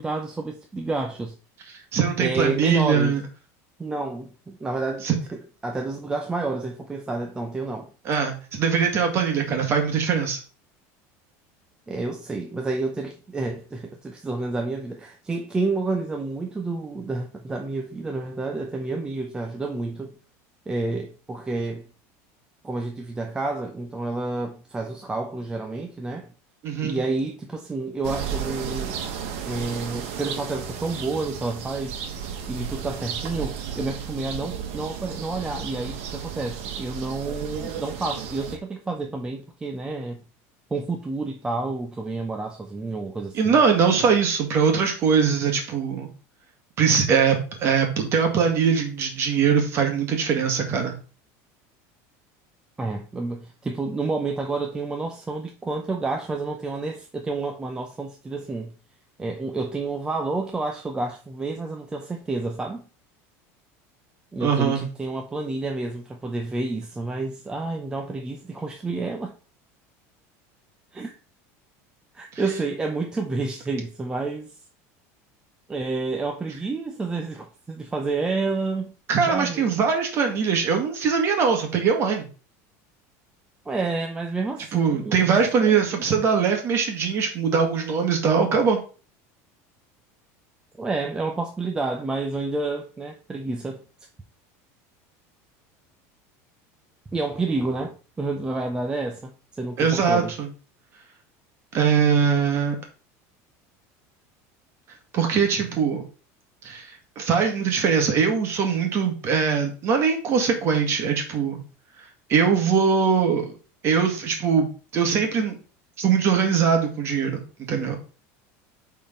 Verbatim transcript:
sobre esse tipo de gastos. Você não tem planilha? Menores. Não, na verdade, até dos gastos maiores, se for pensar, não tenho não. Ah, você deveria ter uma planilha, cara, faz muita diferença. É, eu sei, mas aí eu teria que, é, eu preciso organizar a minha vida. Quem, quem organiza muito do, da, da minha vida, na verdade, é até minha amiga, que ajuda muito. É, porque, como a gente divide a casa, então ela faz os cálculos, geralmente, né? Uhum. E aí, tipo assim, eu acho que é, pelo fato dela ser tão boa no que ela faz, e de tudo tá certinho, eu me acostumei a não, não, não olhar. E aí, o que acontece? Eu não, não faço. E eu sei que eu tenho que fazer também, porque, né, com o futuro e tal, que eu venha morar sozinho, ou coisa assim. E não, e não só isso, pra outras coisas, é tipo... É, é, ter uma planilha de, de dinheiro faz muita diferença, cara. É, tipo, no momento agora eu tenho uma noção de quanto eu gasto, mas eu não tenho uma, eu tenho uma, uma noção do sentido assim... É, eu tenho um valor que eu acho que eu gasto por mês, mas eu não tenho certeza, sabe? Eu uhum. tenho que ter uma planilha mesmo pra poder ver isso, mas, ai, me dá uma preguiça de construir ela. Eu sei, é muito besta isso, mas é, é uma preguiça, às vezes, de fazer ela. Cara, mas tem várias planilhas. Eu não fiz a minha não, eu só peguei online. É, mas mesmo assim... Tipo, tem várias planilhas, só precisa dar leve mexidinhas, mudar alguns nomes e tal, acabou. É, é uma possibilidade, mas ainda, né, preguiça. E é um perigo, né? A verdade é essa. Você não tem Exato. É... Porque, tipo, faz muita diferença. Eu sou muito... É... Não é nem inconsequente, é tipo... Eu vou... Eu, tipo, eu sempre fui muito organizado com o dinheiro, entendeu?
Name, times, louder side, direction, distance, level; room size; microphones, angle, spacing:
voice 1, 0.0-1.4 2.2-3.2 3.8-5.1 5.6-7.9 11.9-20.2 20.7-21.9 22.6-26.3 26.8-29.0 29.5-32.0 32.5-40.2 40.7-43.6 52.8-58.7 59.2-62.8 64.3-69.3 70.9-71.1 72.1-74.5 75.7-78.9 79.3-79.7 83.7-85.2 85.6-85.8 90.8-93.8 97.1-100.3, right 3 dB, 10° right, 0.6 m, -29 dB
voice 2, 1.9-3.2 5.0-5.1 8.0-10.4 26.6-27.0 43.3-46.1 46.8-51.0 64.4-64.8 72.3-72.4 79.1-82.3 84.7-88.8 99.8-100.5 101.7-102.8 105.1-106.1 106.6-111.6 112.3-113.5 113.8-115.6 116.0-117.4 117.7-118.0, right 6 dB, 35° right, 1.8 m, -22 dB
sound 1, 28.0-38.6, right 8 dB, 80° right, 1.4 m, -33 dB
8.6 x 3.8 x 3.8 m
cardioid pair, 155°, 8 cm